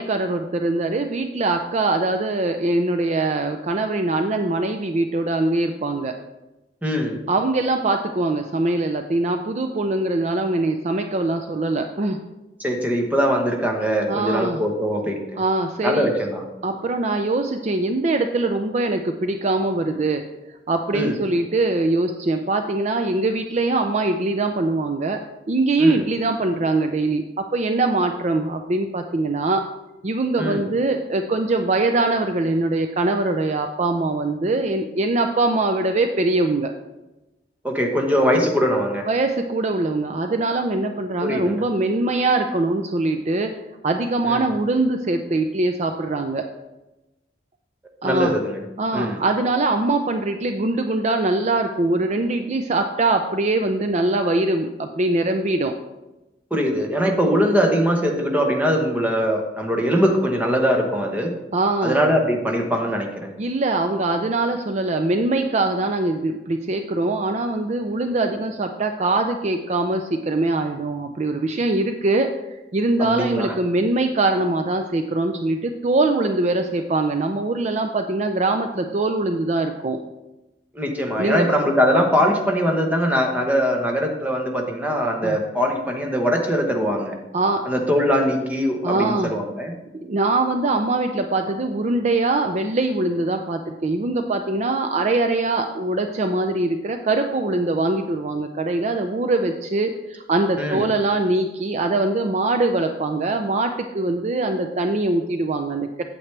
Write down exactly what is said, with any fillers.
வேலைக்காரர் ஒருத்தர் இருந்தாரு. வீட்ல அக்கா அதாவது என்னுடைய கணவரின் அண்ணன் மனைவி வீட்டோட அங்கேயே இருப்பாங்க. ம். அவங்க எல்லாம் பார்த்துக்குவாங்க சமையல் எல்லாத்தையும். நான் புது பொண்ணுங்கிறதுனால அவங்க என்னைய சமைக்கவெல்லாம் சொல்லல. சரி, சரி. இப்ப தான் வந்திருக்காங்க. ஆ, கொஞ்ச நாள் போட்டும் அப்டின்ட்டு. ஆ நல்ல சரி. விஷயம் தான். அப்புறம் நான் யோசிச்சேன். எந்த இடத்துல ரொம்ப எனக்கு பிடிக்காம வருது? அப்படின்னு ம். சொல்லிட்டு யோசிச்சேன். பார்த்தீங்கன்னா, எங்க வீட்லயும் அம்மா இட்லி தான் பண்ணுவாங்க. இங்கேயும் ம். இட்லி தான் பண்றாங்க டெய்லி. அப்ப என்ன மாற்றம் அப்படின்னு பார்த்தீங்கன்னா, இவுங்க ம். வந்து அ கொஞ்சம் வயதானவர்கள். என்னுடைய கணவருடைய அப்பா, அம்மா வந்து என் என் அப்பா, அம்மாவ விடவே பெரியவங்க. ஓகே. கொஞ்சம் வயசு கூடனவங்க. வயசு கூட உள்ளவங்க. அதனால அவங்க என்ன பண்றாங்க, புரியுதுங்க. ரொம்ப மென்மையா இருக்கணும்னு சொல்லிட்டு, அதிகமான ம். உளுந்து சேர்த்த இட்லிய சாப்பிடுறாங்க. ஆ, நல்லதுங்க. ஆ ம். அதனால அம்மா பண்ற இட்லி குண்டு குண்டா நல்லா இருக்கும். ஒரு ரெண்டு இட்லி சாப்ட்டா அப்படியே வந்து நல்லா வயிறு அப்படியே நிரம்பிடும். புரியுது. ஏன்னா இப்ப உளுந்து அதிகமா சேர்த்துக்கிட்டோம் அப்டின்னா, அது உங்கள நம்மளோட எலும்புக்கு கொஞ்சம் நல்லதா இருக்கும் அது. ஆ அதனால அப்டி பண்ணியிருப்பாங்கன்னு நெனைக்கிறேன். இல்ல அவங்க அதனால சொல்லல. மென்மைக்காக தான் நாங்க இது இப்படி சேர்க்கிறோம். ஆனா வந்து உளுந்து அதிகம் சாப்ட்டா காது கேட்காம சீக்கிரமே ஆயிடும். அப்படி ஒரு விஷயம் இருக்கு. இருந்தாலும் அப்டிங்களா? எங்களுக்கு மென்மை காரணமா தான் சேர்க்கிறோம்னு சொல்லிட்டு தோல் உளுந்து வேற சேர்ப்பாங்க. நம்ம ஊர்லலாம் பார்த்தீங்கன்னா, கிராமத்துல தோல் உளுந்து தான் இருக்கும். நிச்சயமா. ஏன்னா நீங்க இப்ப நம்மளுக்கு அதெல்லாம் பாலிஷ் பண்ணி வந்தது தாங்க ந நக நகரத்துல வந்து பாத்தீங்கன்னா, அந்த பாலிஷ் பண்ணி அந்த உடைச்சு வேற தருவாங்க. ஆ, அந்த தோல்லாம் நீக்கி ஆ. அப்டின்னு தருவாங்க. நான் வந்து அம்மா வீட்ல பார்த்தது உருண்டையா வெள்ளை உளுந்து தான் பார்த்துருக்கேன். இவங்க பார்த்தீங்கன்னா, அரை அரையா உடைச்ச மாதிரி இருக்கிற கருப்பு உளுந்த வாங்கிட்டு வருவாங்க கடையில. அத ஊற வச்சு, அந்த ம். தோலெல்லாம் நீக்கி, அத வந்து மாடு வளர்ப்பாங்க. மாட்டுக்கு வந்து அந்த தண்ணீய ஊத்திடுவாங்க. அந்த கெட்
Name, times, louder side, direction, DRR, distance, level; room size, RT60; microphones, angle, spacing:
voice 1, 0.0-6.1 7.3-12.2 14.1-14.6 15.4-16.1 16.6-20.2 20.7-25.2 25.5-29.6 30.0-36.7 38.3-38.4 39.1-43.5 43.8-46.4 48.0-48.3 48.8-55.7 61.5-62.0 63.4-72.3 72.7-80.0 81.2-81.5 85.2-85.4 87.3-87.6 88.8-89.3 90.1-106.0, right 2 dB, 40° right, 6 dB, 0.4 m, -22 dB
voice 2, 6.8-7.2 12.6-15.4 15.8-16.4 20.9-21.1 25.8-26.0 30.4-30.6 37.6-39.0 41.2-41.5 44.3-44.4 48.0-48.6 48.9-49.2 56.5-61.3 61.8-63.3 73.0-73.5 80.8-87.1 87.7-89.7 100.6-100.8, equal, 10° right, 1 dB, 1.1 m, -21 dB
8.7 x 7.9 x 3.3 m, 1.0 s
head